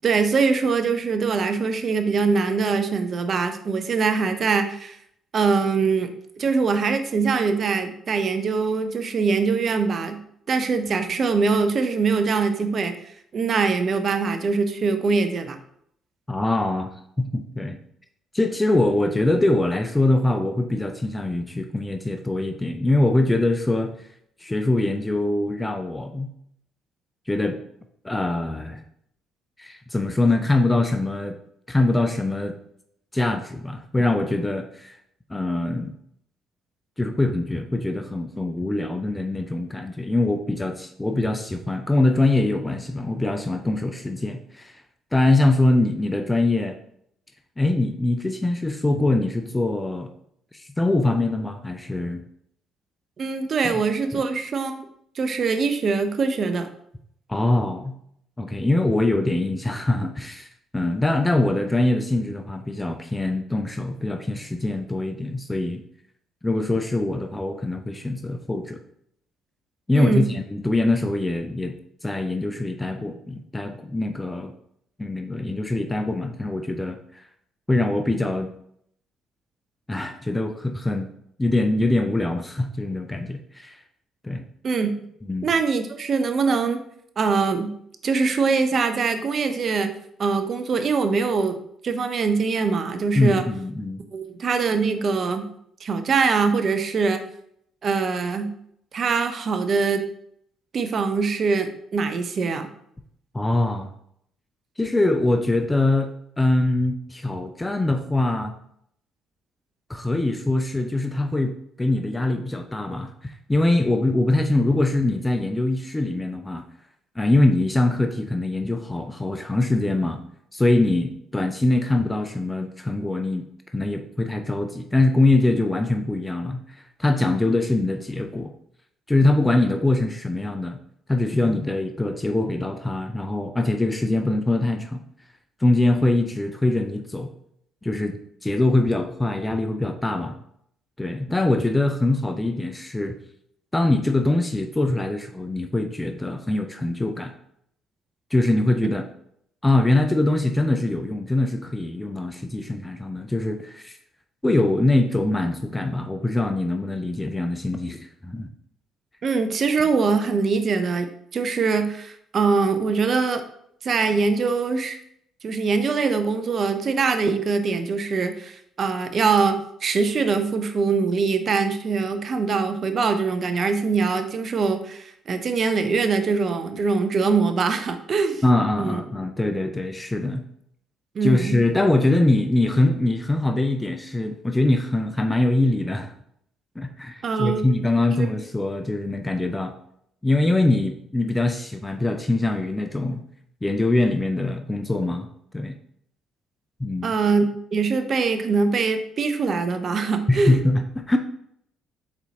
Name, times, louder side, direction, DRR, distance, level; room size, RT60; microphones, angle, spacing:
voice 1, 0.0-5.0 5.3-6.1 6.4-10.2 10.5-15.6 53.2-54.8 55.2-56.7 69.9-70.2 84.6-84.9 85.4-86.8 87.2-87.7 88.0-89.9 90.2-93.4 94.1-95.5 95.8-97.2 97.8-98.5 98.9-100.1 100.7-102.7 159.2-163.4 163.8-165.0 165.4-178.4 178.8-179.0 181.2-181.6 187.2-187.7 188.1-188.3 197.0-200.6, right 4 dB, 50° right, 8 dB, 0.5 m, -23 dB
voice 2, 16.3-16.9 17.2-17.8 18.3-24.1 24.4-26.3 27.3-27.6 28.0-28.8 29.6-31.4 31.7-32.6 33.1-35.0 35.3-35.9 37.0-44.8 45.1-46.8 47.6-50.1 50.5-52.2 53.6-53.8 54.1-54.2 57.3-57.9 58.4-60.5 60.7-65.8 66.4-68.8 69.9-71.8 72.0-74.5 75.0-77.3 77.7-78.5 79.9-81.1 81.4-83.8 84.2-84.5 85.3-85.5 93.2-94.0 103.3-103.9 104.8-106.1 106.4-108.5 109.9-116.6 117.2-120.2 120.5-123.4 123.7-128.5 129.1-130.8 131.1-135.0 135.6-137.3 137.8-140.4 141.0-143.2 143.7-147.3 148.3-149.0 149.6-154.0 154.4-158.5 178.4-180.4 181.2-186.1 186.8-189.7 190.2-193.2 193.6-195.3 195.5-195.7 196.8-197.1 200.3-201.2, left 2 dB, 15° left, 6 dB, 0.4 m, -23 dB
4.1 x 4.1 x 2.8 m, 0.71 s
hypercardioid pair, 55°, 0 cm